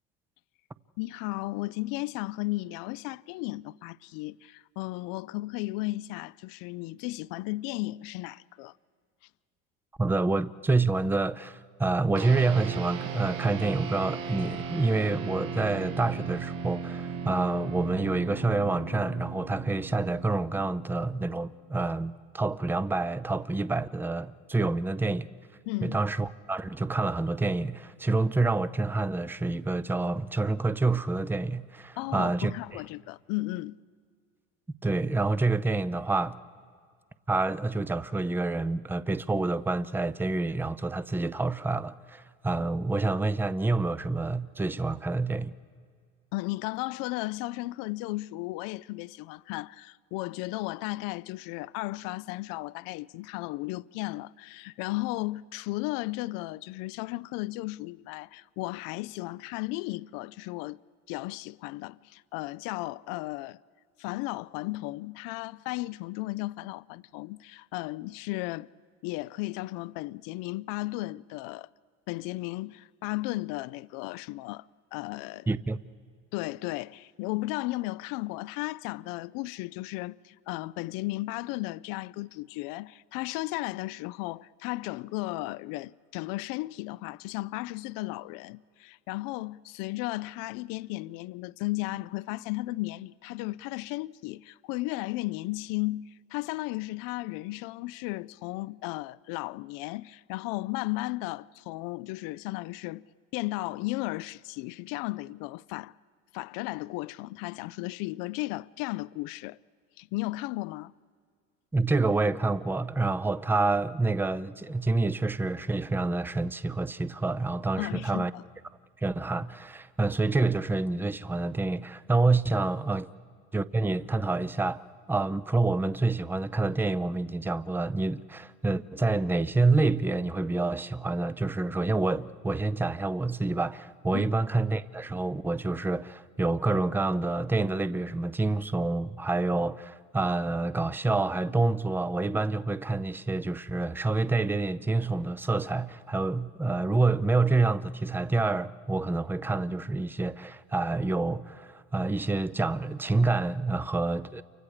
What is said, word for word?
你好，我今天想和你聊一下电影的话题。嗯，我可不可以问一下，就是你最喜欢的电影是哪一个？好的，我最喜欢的，呃，我其实也很喜欢呃看电影，不知道你，因为我在大学的时候，啊、我们有一个校园网站，然后它可以下载各种各样的那种呃 top 两百、top 一百的最有名的电影，所以嗯当时我当时就看了很多电影，其中最让我震撼的是一个叫《肖申克救赎》的电影，哦，啊、这个。我看过这个。嗯嗯对，然后这个电影的话，他就讲述了一个人呃被错误的关在监狱里，然后最后他自己逃出来了。呃，我想问一下，你有没有什么最喜欢看的电影？嗯，你刚刚说的《肖申克救赎》，我也特别喜欢看。我觉得我大概就是二刷三刷，我大概已经看了五六遍了。然后除了这个就是《肖申克的救赎》以外，我还喜欢看另一个，就是我比较喜欢的，呃，叫呃返老还童，它翻译成中文叫返老还童，嗯、是也可以叫什么本杰明巴顿的本杰明巴顿的那个什么呃。影评。对对，我不知道你有没有看过，他讲的故事就是，呃，本杰明·巴顿的这样一个主角，他生下来的时候，他整个人整个身体的话，就像八十岁的老人，然后随着他一点点年龄的增加，你会发现他的年龄，他就是他的身体会越来越年轻，他相当于是他人生是从呃老年，然后慢慢的从就是相当于是变到婴儿时期，是这样的一个反。反着来的过程，它讲述的是一个这个这样的故事，你有看过吗？这个我也看过，然后他那个经经历确实是非常的神奇和奇特，然后当时嗯，看完也是的。非常震撼，嗯，所以这个就是你最喜欢的电影。那我想呃，就跟你探讨一下，嗯，除了我们最喜欢的看的电影，我们已经讲过了，你呃在哪些类别你会比较喜欢的？就是首先我我先讲一下我自己吧，我一般看电影的时候，我就是有各种各样的电影的类别，什么惊悚，还有。呃，搞笑还有动作，我一般就会看那些就是稍微带一点点惊悚的色彩，还有呃，如果没有这样的题材，第二我可能会看的就是一些啊、有啊、一些讲情感呃和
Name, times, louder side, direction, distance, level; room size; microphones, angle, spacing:
voice 1, 1.0-8.7 25.7-26.0 32.0-33.8 46.3-60.8 61.1-63.6 64.0-68.7 69.0-71.7 72.1-74.6 74.9-75.5 76.3-103.1 103.3-105.9 106.3-109.6 110.0-110.9 117.8-118.4 122.6-122.7 134.1-134.3, left 20 dB, 60° left, 0.5 m, -35 dB
voice 2, 10.0-25.3 25.8-32.5 34.8-36.4 37.3-45.5 75.5-75.8 111.7-118.3 119.0-123.1 123.5-124.8 125.1-154.4, right 3 dB, 5° right, 0.5 m, -27 dB
sound 1, 12.1-21.8, right 6 dB, 80° right, 1.9 m, -37 dB
28.5 x 24.5 x 4.9 m
supercardioid pair, 90°, 39 cm